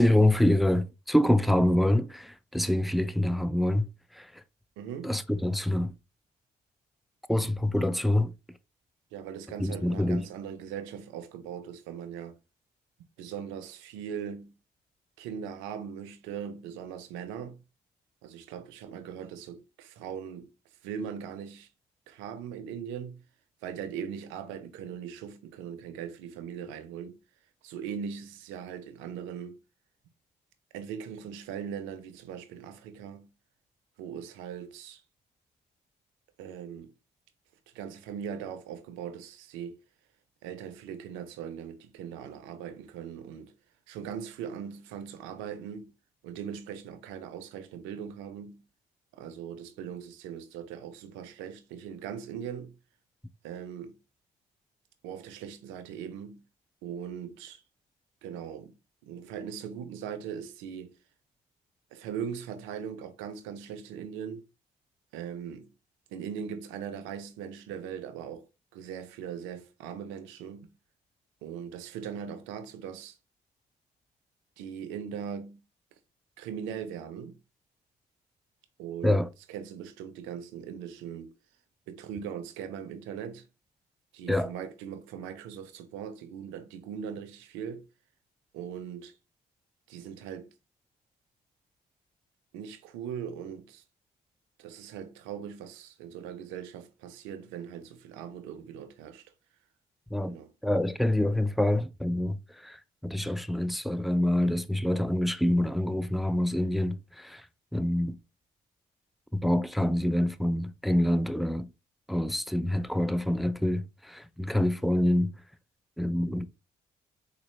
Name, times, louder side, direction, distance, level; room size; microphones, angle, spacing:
voice 1, 0.0-4.3 5.0-5.9 7.3-8.3 9.6-10.2 79.0-79.3 84.3-84.5 100.1-100.4 100.6-102.8 103.0-107.4 107.7-108.2 109.3-111.7 112.1-115.3 116.0-116.5, left 1 dB, ahead, 0.3 m, -26 dB
voice 2, 4.8-5.1 9.1-12.4 13.2-14.6 15.2-17.6 18.2-20.5 20.8-21.7 22.1-23.2 23.6-27.2 27.6-29.6 30.7-33.3 34.0-35.0 36.4-36.9 37.7-39.8 40.4-43.5 43.9-45.9 46.2-48.6 49.1-52.8 53.4-54.0 55.0-56.4 56.8-57.6 58.2-58.8 59.0-60.9 61.9-64.5 65.1-65.7 66.1-68.5 68.7-70.8 71.4-73.2 74.6-75.6 76.4-77.4 78.8-79.2 79.5-81.3 81.9-83.5 84.1-87.8 88.5-89.2 89.9-90.5 92.5-93.8 94.6-99.3 100.3-100.5, right 8 dB, 90° right, 0.5 m, -40 dB
3.7 x 2.0 x 3.1 m
supercardioid pair, 55°, 19 cm